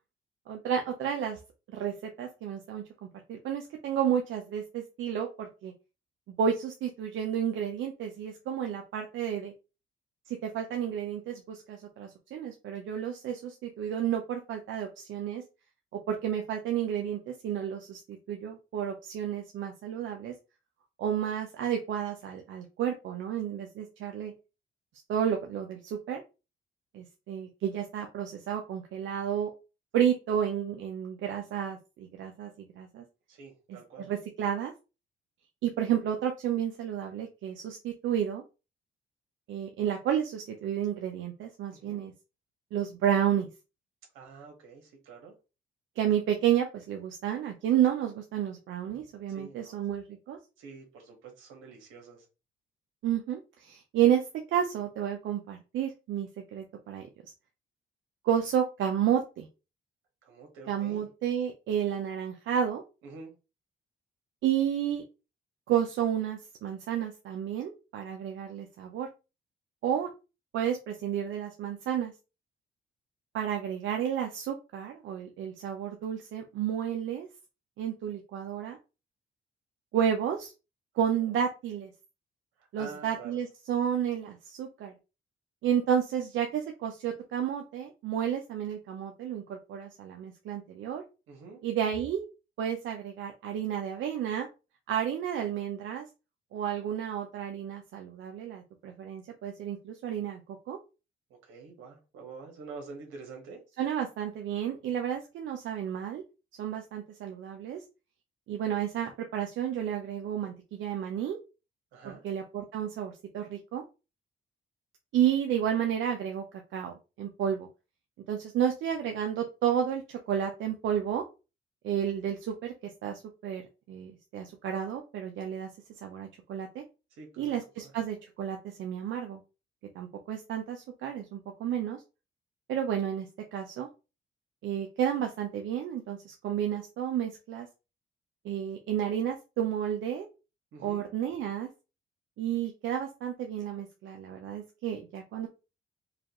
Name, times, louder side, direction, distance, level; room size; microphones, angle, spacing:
voice 1, 0.5-1.4 1.7-2.8 3.3-5.7 6.4-9.5 10.3-15.4 16.1-20.3 21.0-24.3 25.1-26.2 26.9-29.5 29.9-32.5 32.8-33.0 34.0-34.7 35.6-38.4 39.5-42.1 42.7-43.5 46.0-50.4 53.0-54.2 54.5-57.1 58.2-59.5 60.7-62.8 64.4-65.0 65.7-69.1 69.8-70.1 70.5-72.1 73.3-77.3 77.8-78.8 79.9-80.5 81.0-81.9 82.7-84.9 85.6-91.0 91.6-92.2 92.6-94.5 94.9-96.0 96.5-100.4 100.7-100.8 103.8-106.2 106.6-107.8 108.5-111.4 112.0-113.8 115.1-116.4 116.7-116.9 117.2-117.7 118.3-121.2 121.8-122.7 123.0-125.7 126.0-126.8 127.4-129.4 129.9-132.0 132.7-133.9 134.6-137.7 138.4-140.3 140.8-141.7 142.4-145.5, right 9 dB, 75° right, 0.7 m, -31 dB
voice 2, 33.3-34.1 41.7-42.0 44.1-45.3 49.3-49.8 50.6-52.3 60.2-61.0 63.0-63.3 81.2-81.3 82.6-83.4 91.3-91.6 101.3-103.6 111.9-112.2 127.1-127.5 127.8-127.9 140.7-141.0, right 4 dB, 90° right, 1.5 m, -47 dB
4.8 x 2.5 x 3.0 m
cardioid pair, 90°, 20 cm